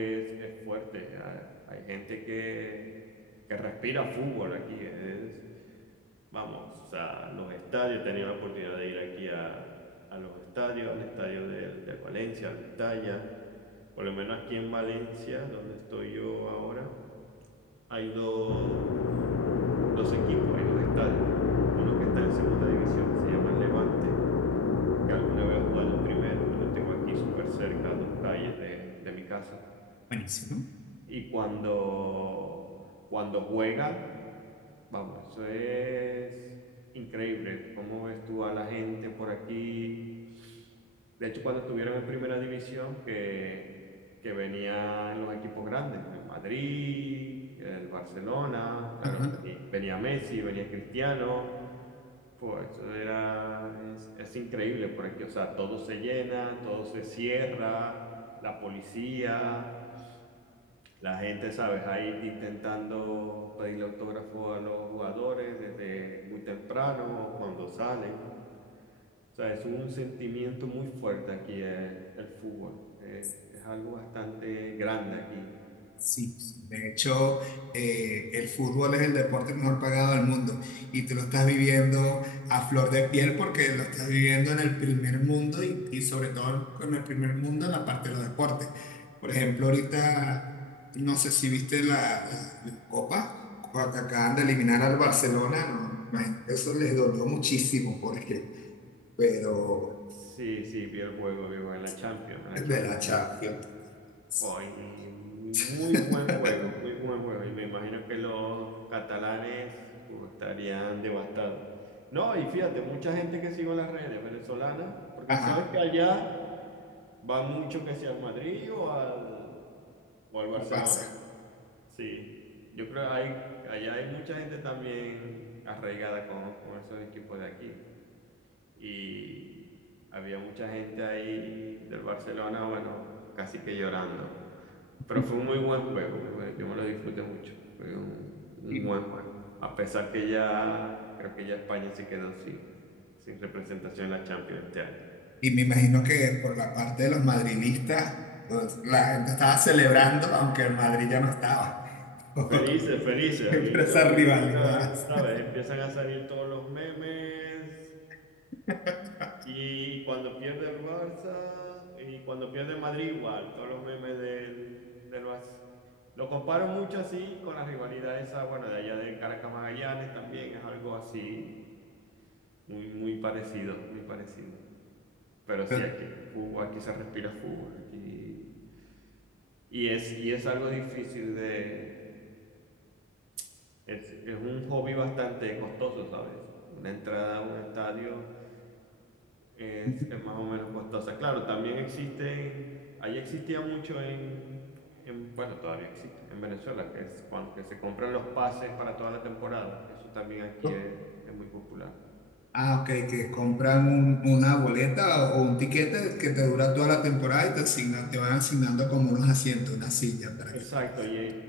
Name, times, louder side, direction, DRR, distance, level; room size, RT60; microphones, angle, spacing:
voice 1, 0.0-2.9 3.5-5.3 6.3-9.7 10.1-13.3 14.0-16.9 17.9-19.1 20.0-21.2 21.7-24.1 25.1-29.5 31.1-32.8 33.1-34.0 34.9-36.3 36.9-40.0 40.4-40.6 41.2-43.8 44.2-51.5 52.4-57.9 58.4-59.7 61.0-68.3 69.4-75.5 100.3-103.2 104.4-109.7 110.1-111.6 112.1-116.3 117.2-119.6 120.3-121.0 122.0-122.3 122.7-123.4 123.6-127.8 128.8-129.7 130.1-134.3 135.1-137.5 137.8-142.7 143.3-144.9 152.5-157.7 159.4-165.4 166.1-171.6 172.7-174.6 175.5-175.9 176.3-178.5 179.7-181.9 183.9-186.4 186.7-188.2 189.5-192.7 193.0-194.6 195.0-200.9 201.3-201.9 210.5-211.3, right 2 dB, 75° right, 5 dB, 1.4 m, -34 dB
Big Noise Drone, 18.5-28.5, left 5 dB, 85° left, 0.4 m, -28 dB
voice 2, 30.1-30.7 49.0-49.3 76.1-90.4 90.9-93.3 93.7-98.5 99.2-99.9 102.6-103.6 104.3-104.4 105.5-106.6 115.3-115.6 120.6-121.1 135.2-135.3 138.7-138.9 145.4-148.2 148.5-152.0 152.4-152.7 153.5-154.9 158.7-159.3 175.7-175.9 189.9-190.0 200.6-200.8 202.5-210.6, left 3 dB, 40° left, 8 dB, 0.7 m, -26 dB
30.0 x 10.0 x 4.2 m, 2.5 s
head